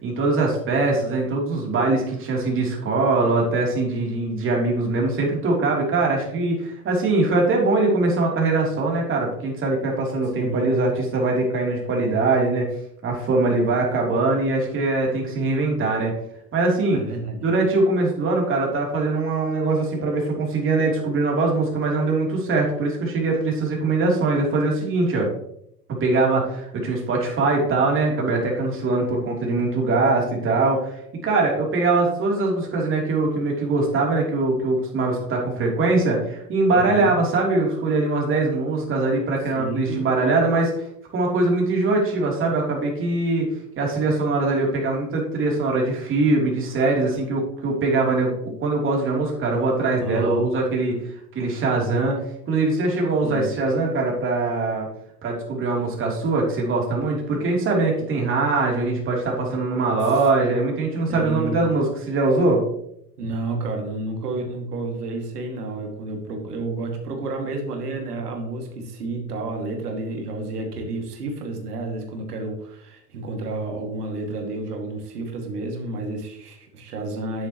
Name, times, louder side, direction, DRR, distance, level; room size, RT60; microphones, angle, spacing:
voice 1, 0.0-12.7 13.0-16.1 16.5-17.0 17.4-25.3 25.9-40.9 41.1-43.4 43.8-50.9 51.3-52.2 52.5-54.9 55.2-62.6, right 3 dB, 25° right, -1 dB, 3.3 m, -22 dB
voice 2, 10.4-10.7 16.9-17.4 36.7-37.1 39.5-40.1 50.0-50.5 53.2-53.5 61.1-61.7 63.2-77.5, right 2 dB, 70° right, 2 dB, 2.4 m, -30 dB
10.0 x 8.4 x 3.1 m, 0.74 s
hypercardioid pair, 100°, 48 cm